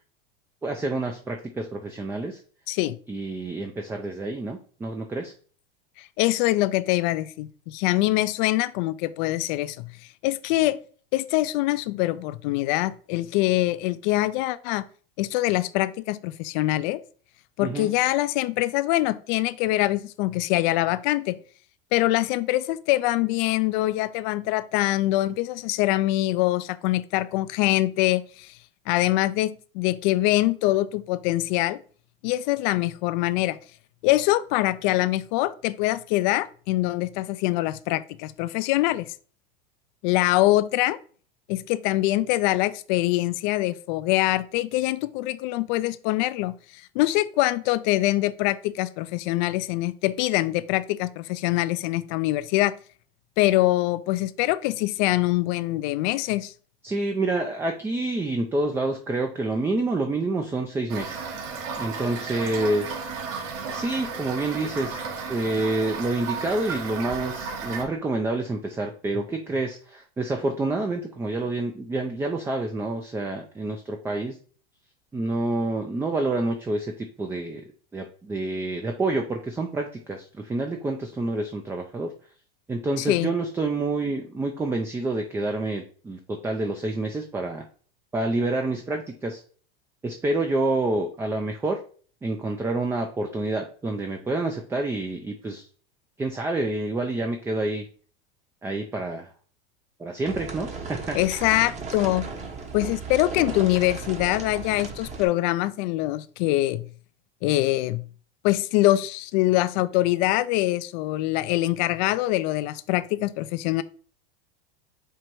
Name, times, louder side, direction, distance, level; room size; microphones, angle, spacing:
voice 1, 0.6-2.4 3.1-5.3 17.6-17.9 56.8-61.3 61.8-63.0 63.7-74.4 75.1-77.6 77.9-82.1 82.7-87.6 88.1-89.4 90.0-91.8 92.2-95.7 96.2-97.8 98.6-99.3 100.0-101.2, right 2 dB, 10° right, 0.4 m, -28 dB
voice 2, 6.0-9.9 10.2-10.8 11.1-14.8 15.2-17.0 17.6-21.4 21.9-28.5 28.9-31.8 32.2-33.6 34.0-39.1 40.0-41.0 41.5-46.5 46.9-52.8 53.4-56.5 83.0-83.3 101.1-102.3 102.7-106.9 107.4-108.0 108.4-113.8, left 17 dB, 55° left, 0.4 m, -24 dB
Toilet flush / Fill (with liquid), 60.9-67.8, right 5 dB, 50° right, 1.2 m, -34 dB
sound 1, 100.2-105.3, right 4 dB, 25° right, 0.9 m, -35 dB
4.5 x 2.5 x 4.4 m
hypercardioid pair, 110°, 29 cm